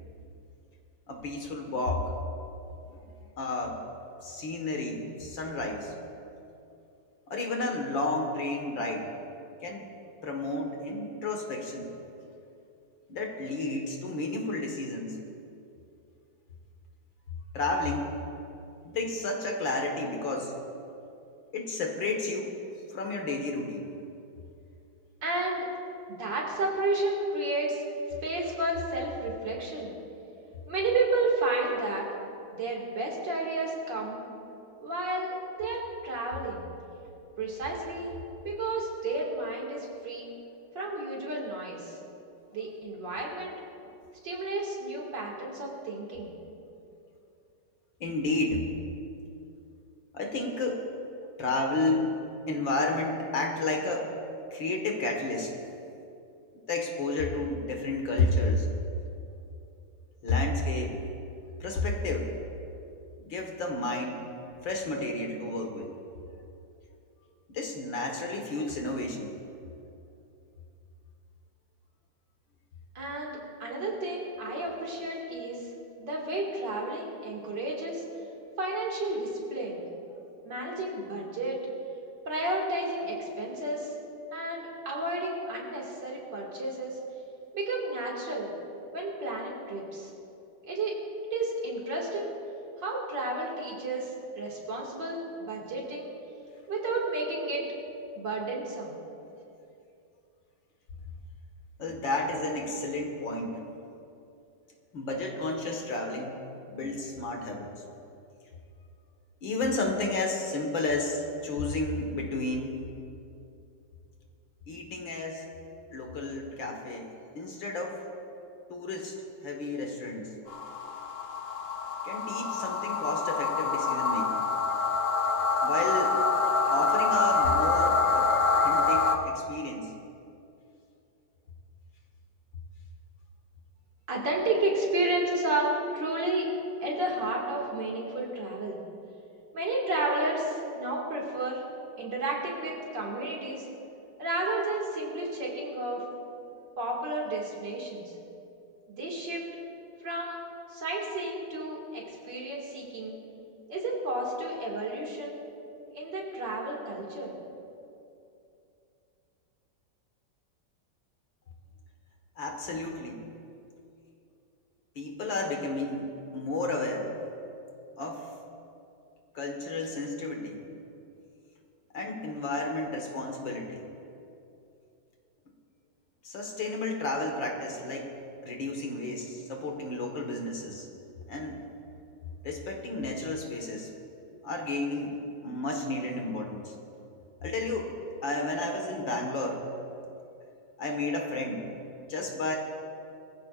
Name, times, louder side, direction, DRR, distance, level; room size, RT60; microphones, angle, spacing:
voice 1, 1.1-2.1 2.9-3.0 3.4-3.8 4.2-5.9 7.3-9.1 9.6-9.9 10.2-12.0 13.1-15.2 17.5-18.1 18.8-20.5 21.5-22.5 22.9-23.9 48.0-48.6 50.1-50.8 51.4-52.1 52.5-54.1 54.5-55.5 56.7-58.7 60.2-61.0 61.6-62.3 63.2-64.3 64.6-65.9 67.5-69.3 101.8-103.6 104.9-106.4 106.7-107.7 109.4-112.8 114.7-115.4 115.9-117.9 118.7-119.1 119.4-120.3 122.0-124.4 125.6-126.2 126.7-128.3 128.6-129.9 162.4-163.2 165.0-167.1 168.0-168.2 169.3-170.6 171.9-173.8 176.2-178.1 178.4-180.9 181.3-181.6 182.4-183.9 184.4-186.7 187.4-187.9 188.2-189.6 190.8-191.7 192.0-192.6, left 2 dB, 90° left, 2 dB, 2.4 m, -31 dB
voice 2, 25.2-25.7 26.1-27.8 28.2-29.9 30.7-32.1 32.5-34.2 34.8-36.7 37.4-38.1 38.4-40.3 40.7-42.0 42.5-43.5 44.2-46.3 72.9-75.7 76.0-78.0 78.6-79.8 80.4-81.6 82.3-83.9 84.3-87.0 87.5-88.5 88.9-90.1 90.6-91.0 91.3-92.3 92.8-96.1 96.7-97.6 98.2-98.9 134.1-136.5 136.8-138.8 139.5-141.6 142.0-143.7 144.2-146.0 146.8-148.1 148.9-149.4 150.0-150.4 150.7-153.2 153.7-155.4 155.9-157.3, right 2 dB, 70° right, -2 dB, 2.9 m, -32 dB
sound 1, 120.5-129.2, left 4 dB, 45° left, 0.8 m, -26 dB
21.5 x 14.5 x 2.5 m, 2.6 s
omnidirectional pair, 2.0 m